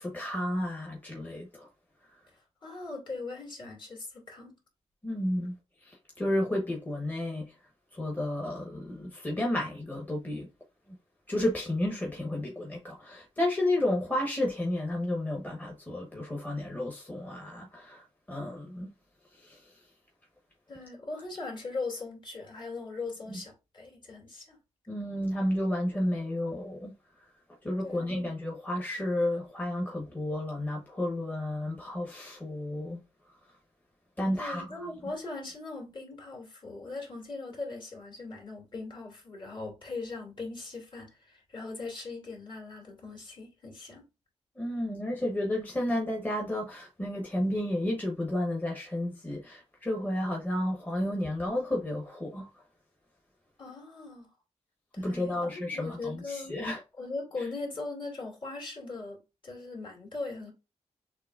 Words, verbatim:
司康啊之类的。哦，对，我也很喜欢吃司康。嗯，就是会比国内做的随便买一个都比，就是平均水平会比国内高。但是那种花式甜点他们就没有办法做，比如说放点肉松啊，嗯。对，我很喜欢吃肉松卷，还有那种肉松小杯，这很香。嗯，他们就完全没有，就是国内感觉花式花样可多了，拿破仑、泡芙、蛋挞。我好喜欢吃那种冰泡芙，我在重庆的时候特别喜欢去买那种冰泡芙，然后配上冰稀饭，然后再吃一点辣辣的东西，很香。嗯，而且觉得现在大家的那个甜品也一直不断的在升级。这回好像黄油年糕特别火，哦，不知道是什么东西。我觉得国内做的那种花式的，就是馒头也很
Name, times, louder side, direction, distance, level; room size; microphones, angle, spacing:
voice 1, 0.0-1.7 5.0-7.5 7.9-10.5 10.9-11.0 11.3-18.9 19.3-19.8 23.3-23.4 24.9-26.9 27.6-33.0 34.2-35.1 44.6-52.5 55.0-56.8 57.4-57.5, left 1 dB, 15° left, 1.1 m, -32 dB
voice 2, 2.6-4.6 20.7-24.6 27.8-28.2 34.4-44.0 53.6-54.3 54.9-56.5 57.0-59.2 59.4-60.5, left 3 dB, 45° left, 2.6 m, -40 dB
6.7 x 3.2 x 2.4 m
wide cardioid pair, 140°, 12 cm